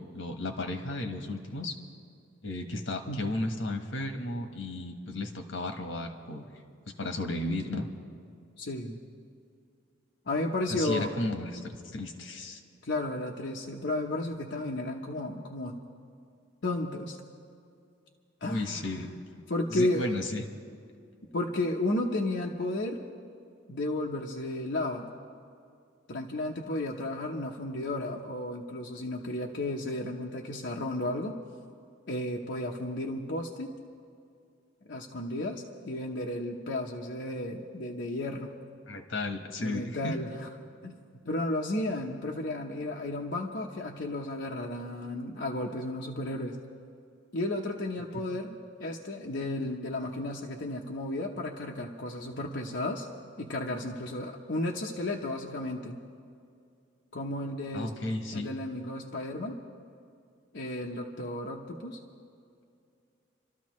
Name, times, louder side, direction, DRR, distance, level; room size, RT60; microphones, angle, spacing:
voice 1, 0.0-1.7 2.4-6.5 7.0-7.9 10.7-12.6 18.4-19.1 19.7-20.5 38.9-40.1 57.7-58.5, left 2 dB, 85° left, 5 dB, 1.4 m, -34 dB
voice 2, 8.6-9.0 10.3-11.1 12.8-15.7 16.6-17.2 18.4-19.0 19.5-20.1 21.3-23.0 23.7-25.1 26.1-31.4 32.1-33.7 34.9-38.6 39.6-40.5 40.8-40.9 41.2-46.6 47.3-53.1 53.4-56.0 57.1-57.9 58.3-59.6 60.5-62.0, left 1 dB, 60° left, -1 dB, 0.9 m, -33 dB
28.5 x 12.5 x 3.1 m, 2.4 s
head